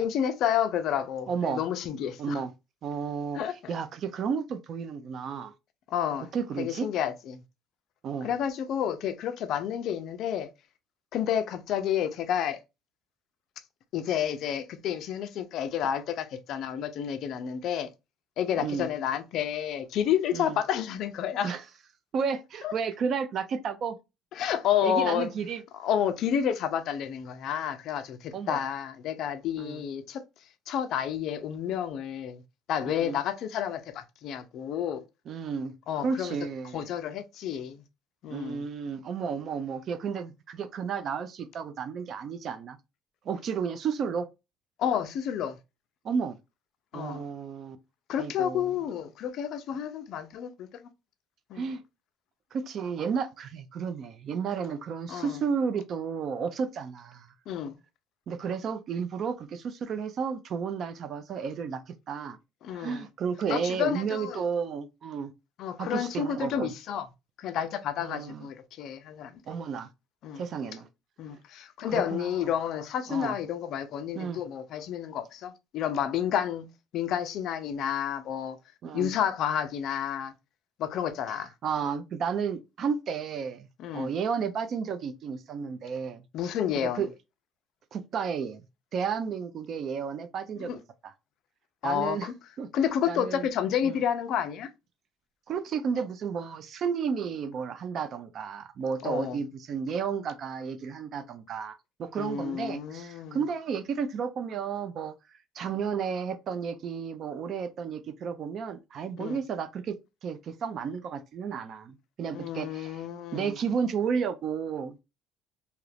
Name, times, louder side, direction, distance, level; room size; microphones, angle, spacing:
voice 1, 0.0-2.4 3.3-3.7 5.9-7.4 8.2-10.5 11.1-12.6 13.9-17.9 18.4-21.5 22.6-22.7 24.3-25.3 25.8-30.2 30.7-32.4 32.7-35.0 35.9-36.4 36.7-37.8 38.2-38.6 44.8-45.6 46.9-47.3 48.1-50.7 51.5-51.6 55.1-55.4 57.5-57.7 62.6-63.1 63.5-64.4 65.6-67.1 67.4-69.4 70.2-70.4 71.2-78.6 78.9-80.3 80.8-81.5 83.8-84.1 86.3-87.0 90.6-90.8 91.8-92.3 92.7-94.7 99.0-99.4 102.2-103.4 109.2-109.4 112.3-113.5, left 9 dB, 50° left, 0.4 m, -30 dB
voice 2, 1.3-1.6 2.2-2.5 2.8-3.4 3.7-5.5 6.3-6.9 8.0-8.3 18.6-18.9 20.3-20.6 21.4-21.6 22.1-24.0 24.8-25.6 28.3-28.6 29.6-29.8 32.9-33.2 35.3-35.7 36.0-36.9 38.3-42.8 43.3-44.3 46.0-46.4 46.9-47.8 48.2-48.7 51.6-51.8 52.5-57.3 58.3-62.4 62.7-65.3 65.8-66.7 68.0-68.5 69.5-69.9 70.4-70.9 71.9-72.3 73.1-73.4 74.2-74.4 78.8-79.1 81.3-83.7 83.9-86.2 86.7-87.1 87.9-88.6 88.9-90.7 91.8-92.3 92.6-93.5 93.8-93.9 95.5-105.1 105.6-110.0 110.2-113.0 113.3-115.0, right 6 dB, 40° right, 0.3 m, -32 dB
2.8 x 2.4 x 3.2 m
cardioid pair, 165°, 0 cm